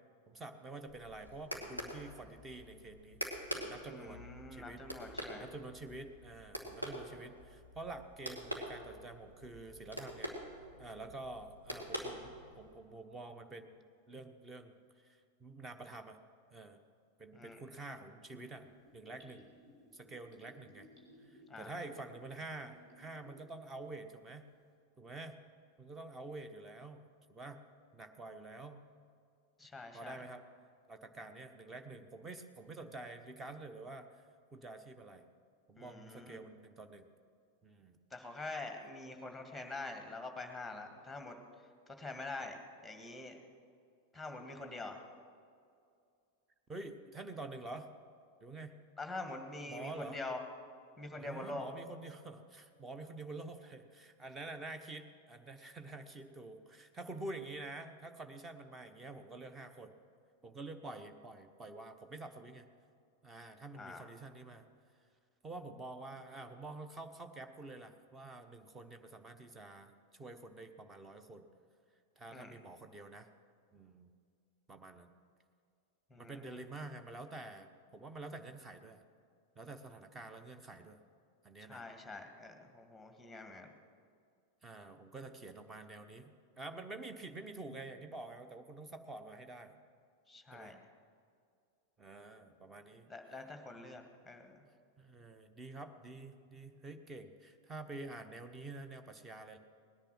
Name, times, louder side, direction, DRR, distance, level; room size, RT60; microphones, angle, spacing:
voice 1, 0.3-3.2 3.6-4.2 4.5-4.8 5.3-10.3 10.8-13.8 14.1-16.2 16.5-16.8 17.2-18.6 18.9-19.4 19.9-20.9 21.2-24.5 25.0-25.4 25.8-27.6 27.9-28.8 29.9-30.4 30.9-34.2 34.5-35.3 35.7-37.1 37.6-37.9 46.7-47.9 48.4-48.8 49.7-50.2 51.2-60.0 60.4-62.7 63.2-64.7 65.4-71.5 72.2-73.3 73.7-74.1 74.7-75.1 76.2-79.0 79.6-81.0 81.4-81.8 84.6-86.3 86.6-89.8 90.5-90.7 92.0-93.1 95.0-99.6, right 2 dB, 15° right, 8 dB, 1.1 m, -48 dB
sound 1, 0.8-12.7, equal, 90° right, 2.0 m, -46 dB
voice 2, 3.9-5.5 17.3-17.9 21.5-21.7 29.6-30.2 35.8-36.4 38.1-41.4 41.9-42.6 42.8-43.4 44.1-45.0 49.0-50.4 51.0-51.7 63.8-64.1 72.3-72.5 76.1-76.7 81.6-83.7 90.3-90.8 93.1-94.6, left 2 dB, ahead, 5 dB, 1.8 m, -45 dB
Gurgling / Bathtub (filling or washing), 18.3-23.5 23.8-23.9, equal, 40° right, 4.9 m, -61 dB
19.0 x 10.5 x 6.2 m, 2.3 s
figure-of-eight pair, 90°, 0 cm